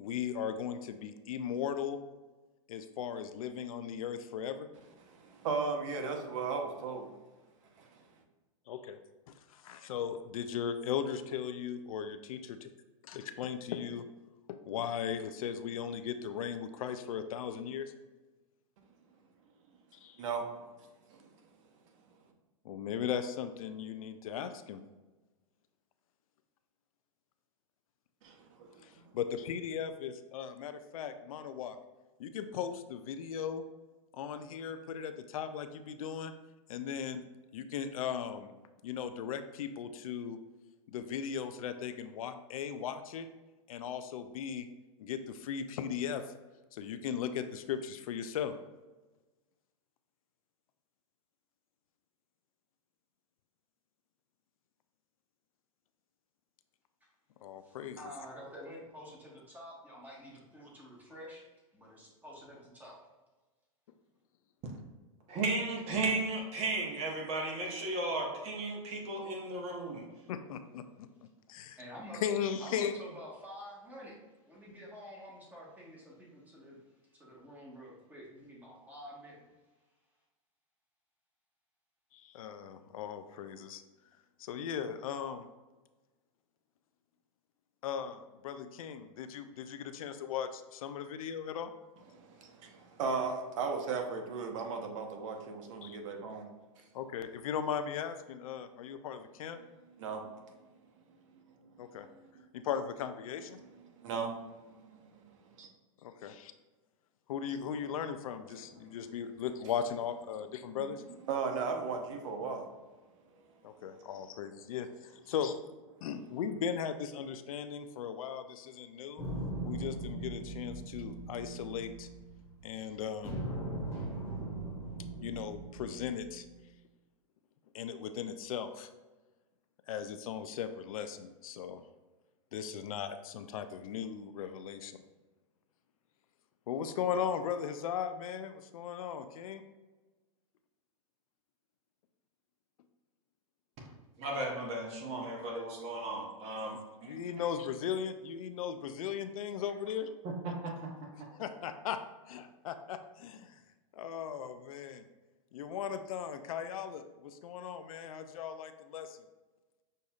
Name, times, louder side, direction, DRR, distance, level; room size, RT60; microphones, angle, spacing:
voice 1, 0.0-2.0 2.7-4.7 8.7-9.0 9.3-12.7 13.0-14.1 14.5-17.9 19.9-20.3 22.6-24.8 28.8-31.8 32.2-33.6 34.1-36.3 36.7-37.2 37.5-38.5 38.8-40.4 40.9-43.3 43.7-44.7 45.0-46.2 46.7-48.5 57.4-58.0 70.3-71.1 71.5-71.8 72.2-72.9 82.1-83.8 84.4-85.5 87.8-91.7 95.8-96.0 96.9-99.6 101.8-102.1 102.5-103.6 106.0-106.5 107.3-111.0 113.6-115.6 116.0-119.2 119.6-122.1 122.6-123.6 125.2-126.4 127.7-128.9 129.9-131.8 132.5-135.0 136.7-139.6 146.7-150.1 151.3-152.0 152.3-153.6 153.9-155.0 155.5-159.2, left 8 dB, 75° left, 9 dB, 0.4 m, -37 dB
voice 2, 5.1-7.1 7.8-7.9 20.2-20.4 21.1-21.2 28.2-29.1 92.1-96.5 100.0-100.2 101.6-102.1 104.0-105.0 105.6-105.7 111.3-112.7, right 5 dB, 60° right, 4 dB, 0.9 m, -36 dB
voice 3, 57.6-61.5 61.7-63.0 71.0-71.1 71.8-72.2 72.6-76.8 77.1-79.5, equal, 10° right, -4 dB, 1.4 m, -49 dB
voice 4, 65.3-70.1 144.2-147.1 150.2-150.9 151.2-151.3, right 2 dB, 35° right, 0 dB, 1.0 m, -35 dB
sound 1, 119.2-122.8 123.2-126.6, right 2 dB, 10° left, 1.4 m, -40 dB
6.4 x 2.7 x 2.4 m, 1.2 s
hypercardioid pair, 125°, 18 cm